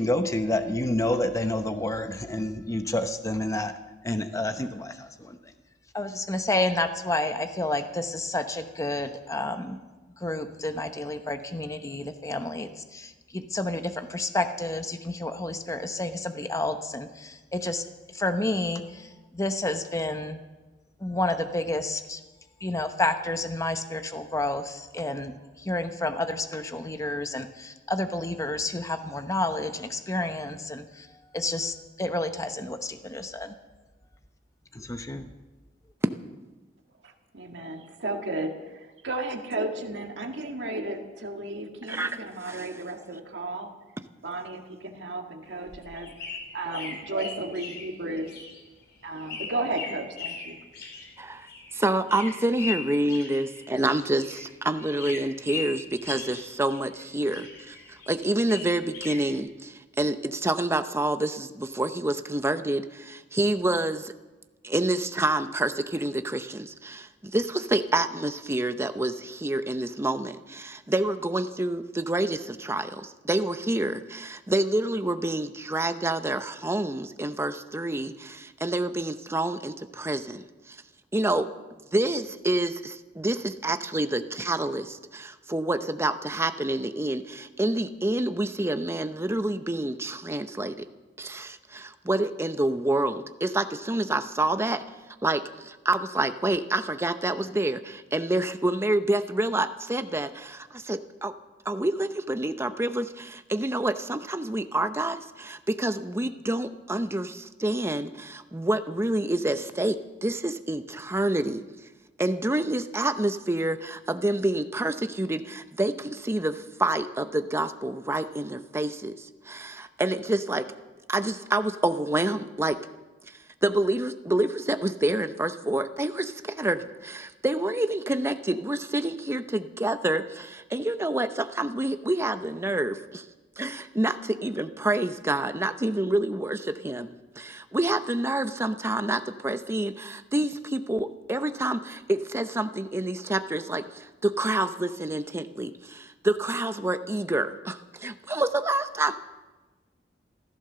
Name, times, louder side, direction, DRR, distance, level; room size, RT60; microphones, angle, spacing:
voice 1, 0.0-3.7 4.0-5.4 5.9-9.8 10.2-17.8 18.1-20.4 21.0-22.2 22.6-31.1 31.3-33.5 34.7-35.3, left 2 dB, 20° left, 8 dB, 0.9 m, -30 dB
voice 2, 37.0-43.7 44.2-46.1 46.5-48.3 49.0-50.6, right 2 dB, 75° right, 3 dB, 1.9 m, -33 dB
sound 1, 45.5-54.5 54.8-57.0 57.3-59.3, left 5 dB, 65° left, 3.8 m, -39 dB
voice 3, 51.2-64.1 64.6-80.8 81.1-81.5 81.9-90.8 91.2-94.8 95.2-101.3 101.7-111.6 112.2-120.6 121.1-122.8 123.6-133.3 133.6-149.2, right 1 dB, 15° right, 10 dB, 0.7 m, -28 dB
15.0 x 13.5 x 6.8 m, 1.2 s
head